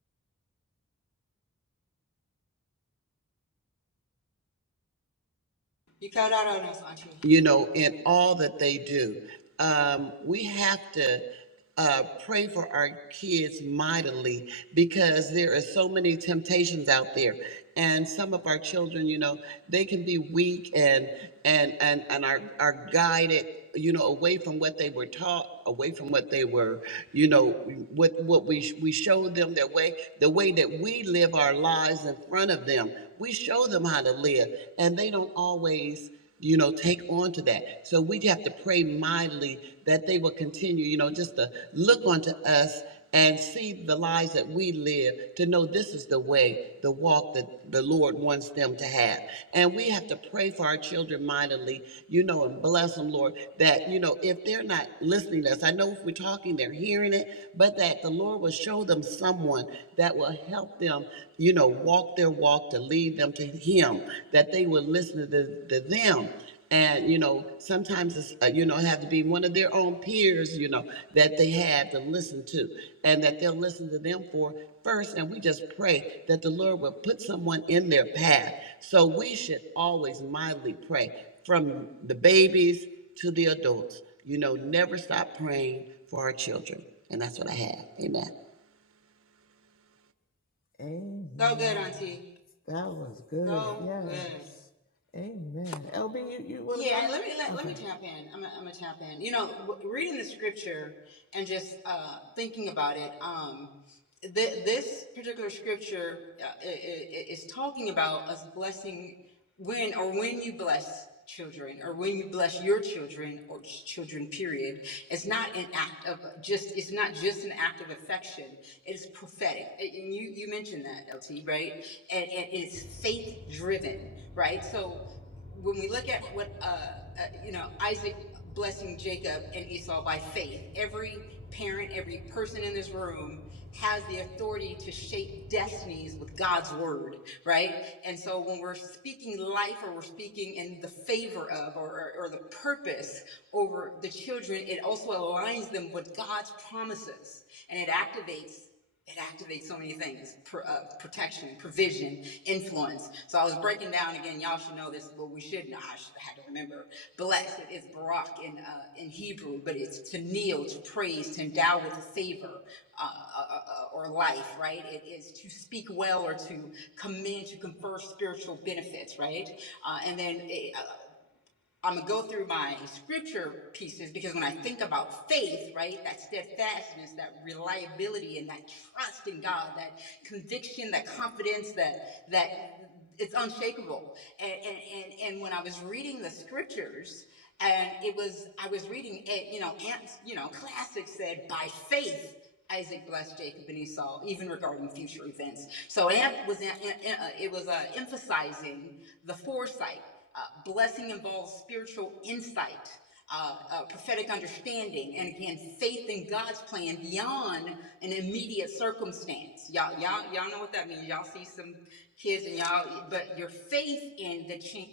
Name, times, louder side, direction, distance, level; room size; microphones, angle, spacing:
voice 1, 6.0-7.2 91.4-92.2 93.4-94.5 95.7-95.8 96.7-103.7 104.2-109.1 109.6-124.1 124.4-125.0 125.5-131.2 131.5-133.4 133.7-148.5 149.1-171.1 171.8-192.2 192.7-200.0 200.3-203.0 203.3-214.9, left 2 dB, 85° left, 4.1 m, -34 dB
voice 2, 7.2-11.2 11.8-23.4 23.7-32.9 33.2-36.0 36.4-38.4 38.7-39.6 39.9-42.8 43.1-46.6 46.8-57.2 57.5-74.5 74.8-76.0 76.3-81.1 81.5-82.8 83.2-84.0 84.2-85.8 86.1-86.8 87.1-88.3, right 3 dB, 75° right, 1.6 m, -26 dB
voice 3, 90.8-91.4 92.7-94.3 95.1-97.1 97.5-97.8, left 1 dB, 45° left, 1.3 m, -35 dB
sound 1, 122.7-136.5, left 1 dB, 20° left, 3.9 m, -47 dB
27.5 x 25.0 x 6.1 m
head